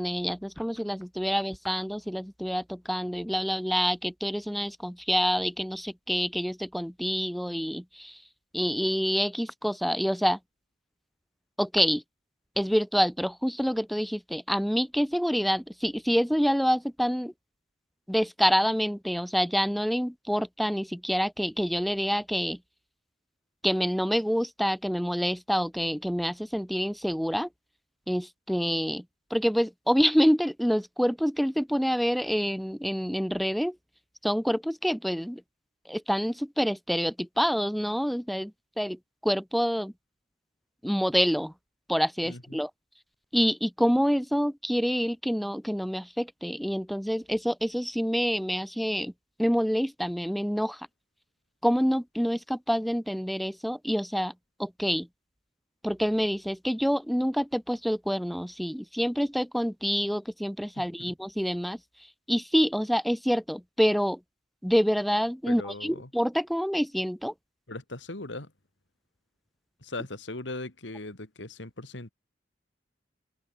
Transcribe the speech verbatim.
ellas, es como si las estuviera besando, si las estuviera tocando y bla, bla, bla, que tú eres una desconfiada y que no sé qué, que yo estoy contigo y, y, y X cosa, y o sea, ok, es virtual, pero justo lo que tú dijiste, a mí qué seguridad, si, si eso ya lo hace tan descaradamente, o sea, ya no le importa ni siquiera que, que yo le diga que, que me, no me gusta, que me molesta o que, que me hace sentir insegura, este, porque pues obviamente los cuerpos que él se pone a ver en, en, en redes son cuerpos que pues están súper estereotipados, ¿no? O sea, es el cuerpo modelo, por así Ujú. decirlo. Y, y cómo eso quiere él que no, que no me afecte. Y entonces eso, eso sí me, me hace, me molesta, me, me enoja. ¿Cómo no, no es capaz de entender eso? Y o sea, ok, porque él me dice, es que yo nunca te he puesto el cuerno, sí, siempre estoy contigo, que siempre salimos y demás. Y sí, o sea, es cierto, pero ¿de verdad no le Pero, importa cómo me siento? pero ¿estás segura? O sea, ¿estás segura de que, de que es cien por ciento?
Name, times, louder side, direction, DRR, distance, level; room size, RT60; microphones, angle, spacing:
voice 1, 0.0-8.2 8.5-10.4 11.6-12.0 12.6-17.3 18.1-22.6 23.6-27.5 28.1-29.0 29.3-33.8 34.2-35.4 35.9-38.5 38.8-39.9 40.8-41.5 41.9-42.7 43.3-49.1 49.4-50.9 51.6-54.3 54.6-55.1 55.8-61.8 62.3-64.2 64.6-67.3, equal, ahead, 0.6 m, -27 dB
voice 2, 42.2-42.6 60.8-60.9 65.5-66.1 67.7-68.5 69.8-72.1, left 2 dB, 85° left, 2.6 m, -39 dB
open air
head